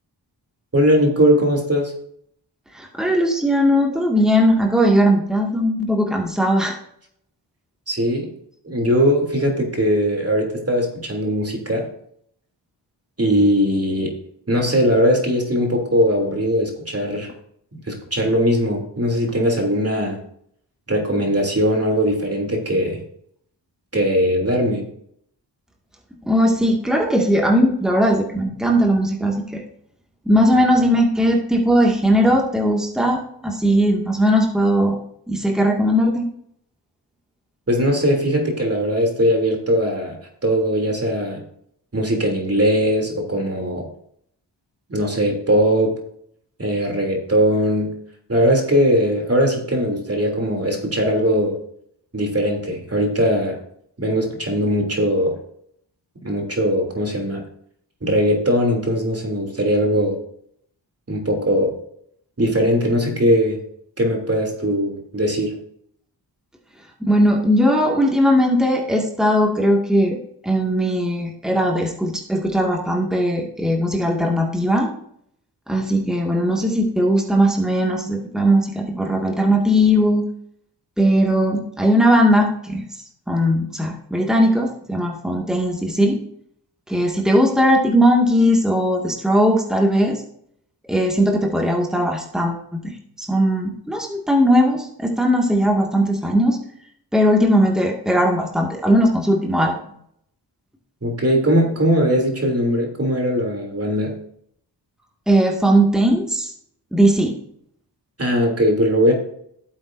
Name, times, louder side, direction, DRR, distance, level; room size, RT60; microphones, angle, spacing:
voice 1, 0.7-1.9 7.9-8.3 8.6-11.9 13.2-14.1 14.5-17.3 17.9-20.2 20.9-23.0 23.9-24.8 37.7-41.4 41.9-43.8 44.9-46.0 46.6-47.9 48.3-51.6 52.1-53.6 54.0-55.4 56.2-57.4 58.0-60.1 61.1-61.7 62.4-63.6 64.0-65.6 101.0-104.1 108.2-109.1, equal, 35° right, 1 dB, 3.0 m, -20 dB
voice 2, 2.7-6.8 26.3-29.6 30.3-35.0 35.3-36.3 67.0-70.2 70.4-74.9 75.7-80.2 81.0-82.8 83.3-86.2 86.9-90.2 90.9-92.8 93.2-96.6 97.1-99.8 105.3-106.5 106.9-107.3, equal, ahead, 0 dB, 2.0 m, -18 dB
13.5 x 7.8 x 2.7 m, 0.68 s
cardioid pair, 50°, 43 cm